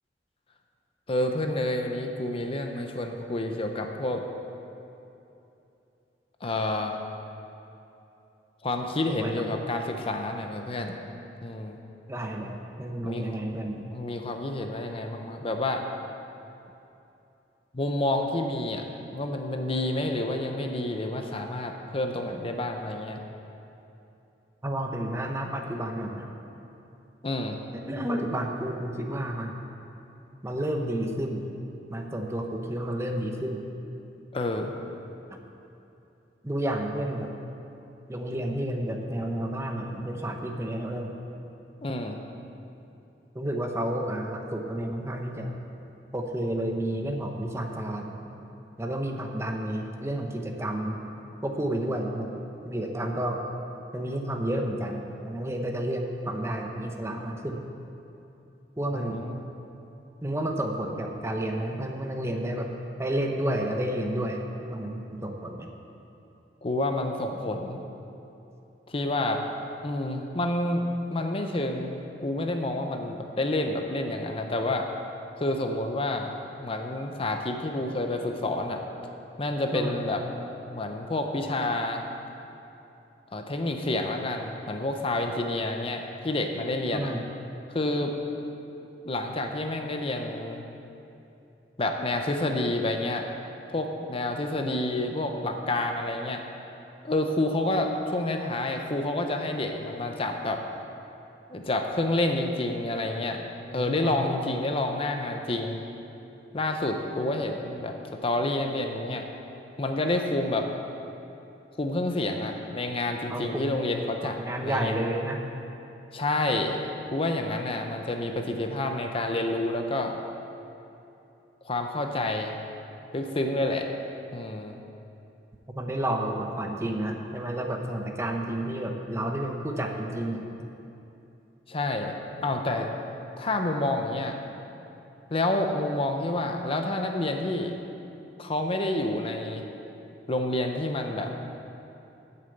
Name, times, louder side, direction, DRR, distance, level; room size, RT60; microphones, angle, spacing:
voice 1, 1.1-4.2 6.4-7.0 8.6-11.0 11.4-11.8 13.0-13.3 13.9-15.8 17.7-18.8 19.1-23.2 27.2-27.6 34.3-34.7 41.8-42.2 58.9-59.4 66.6-67.8 68.9-69.4 69.8-74.9 75.4-76.3 76.6-78.8 79.4-80.2 80.7-82.1 83.3-87.1 87.7-88.1 89.0-90.6 91.8-93.3 93.7-96.4 97.0-100.6 101.5-103.4 103.7-105.8 106.5-107.9 108.2-109.2 109.8-110.7 111.8-114.4 114.6-114.9 116.1-116.8 117.1-120.2 121.6-122.5 123.1-123.9 124.3-124.8 131.7-132.1 132.4-132.9 133.4-134.4 135.3-137.7 138.4-139.6 140.3-141.3, left 2 dB, 30° left, 4 dB, 0.7 m, -29 dB
voice 2, 9.1-9.4 12.1-13.9 24.6-26.3 27.9-29.6 30.4-31.4 31.9-33.6 36.4-37.3 38.1-41.1 43.3-45.5 46.1-48.2 48.8-51.0 51.4-52.4 52.6-53.4 53.9-57.6 58.8-59.2 60.2-62.7 63.0-65.7 79.7-80.0 86.9-87.2 103.7-104.2 113.3-113.8 114.2-115.4 125.8-130.4, right 1 dB, 15° right, 3 dB, 0.7 m, -31 dB
8.7 x 6.8 x 7.9 m, 2.9 s
head